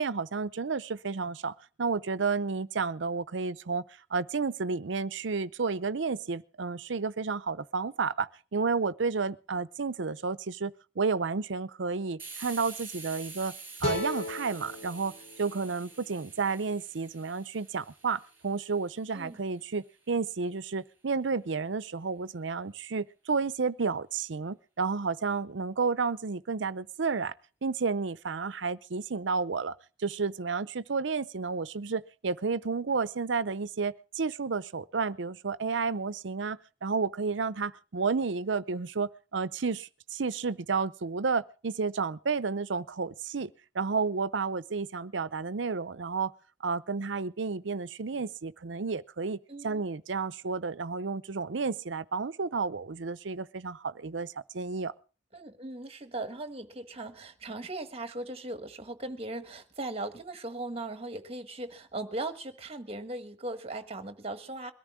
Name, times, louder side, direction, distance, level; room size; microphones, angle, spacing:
voice 1, 0.0-3.8 4.1-13.5 13.8-15.1 15.4-27.3 27.6-46.3 46.6-49.4 49.6-54.9, right 4 dB, 75° right, 0.6 m, -31 dB
Hiss, 12.2-19.6, right 4 dB, 10° right, 6.6 m, -47 dB
sound 1, 13.8-17.0, left 1 dB, 85° left, 3.5 m, -37 dB
voice 2, 49.5-49.8 55.3-64.7, right 2 dB, 30° right, 1.4 m, -38 dB
22.0 x 13.5 x 3.6 m
head